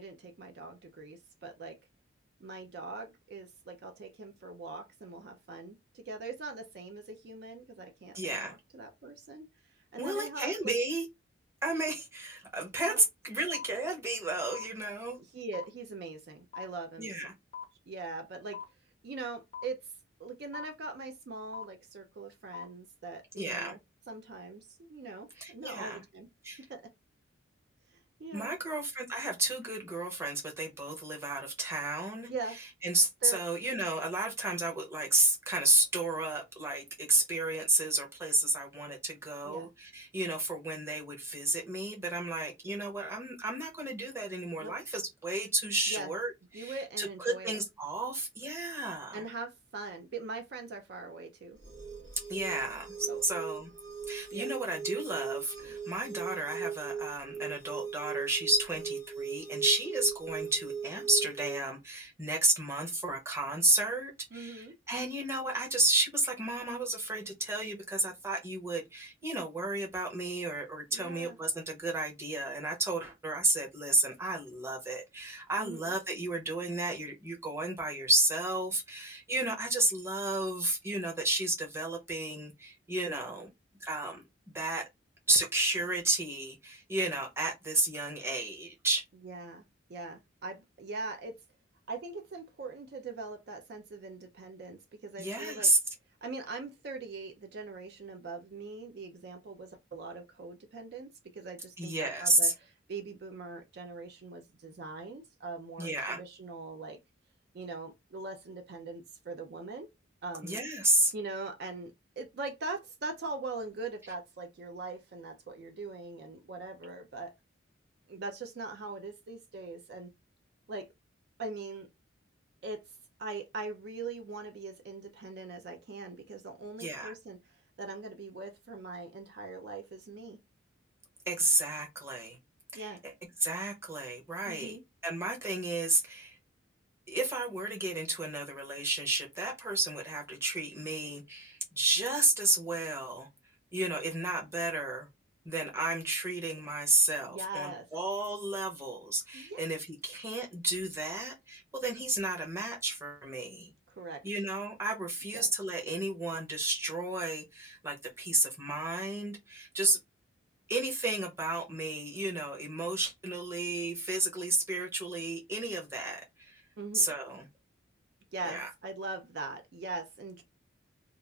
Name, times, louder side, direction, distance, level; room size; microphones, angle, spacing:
voice 1, 0.0-1.8 2.4-8.2 8.5-9.5 9.9-10.8 12.9-13.0 15.2-17.3 17.9-18.6 19.0-19.9 20.2-23.8 24.1-26.3 26.6-26.9 27.9-28.5 32.2-32.6 33.2-33.4 39.4-39.7 44.6-44.8 45.9-46.1 46.5-47.6 49.1-51.6 52.5-52.6 53.1-53.2 54.3-54.5 64.3-64.7 70.9-71.3 75.6-75.9 89.2-89.6 89.9-91.4 91.9-95.7 96.2-102.5 102.9-107.0 107.5-109.9 110.2-110.6 111.1-117.3 118.1-120.1 120.7-120.9 121.4-121.9 122.6-130.4 132.7-133.0 134.5-134.8 147.2-147.9 149.3-149.6 153.9-154.2 155.3-155.5 166.8-167.1 168.3-170.4, right 3 dB, 55° right, 0.4 m, -42 dB
voice 2, 8.1-8.5 10.0-11.1 11.6-15.2 17.0-17.3 23.4-23.8 25.4-26.0 26.4-26.6 28.3-32.3 32.6-49.2 52.3-53.7 54.1-83.5 83.8-84.2 84.5-84.8 85.3-89.0 95.2-95.8 101.8-102.5 105.8-106.2 110.4-111.1 126.8-127.1 131.3-132.4 132.7-133.1 133.4-134.8 135.0-136.4 137.1-143.3 143.7-145.1 145.5-153.7 154.2-160.0 160.7-166.6 166.9-167.5 168.4-168.7, right 2 dB, 15° right, 0.7 m, -32 dB
sound 1, 13.5-13.6 14.5-14.6 15.5-15.6 16.5-16.6 17.5-17.6 18.5-18.6 19.5-19.6 20.5-20.6 21.5-21.6 22.5-22.6, left 7 dB, 30° left, 0.5 m, -40 dB
sound 2, 51.6-61.6, right 7 dB, 80° right, 1.5 m, -39 dB
2.9 x 2.3 x 2.2 m
head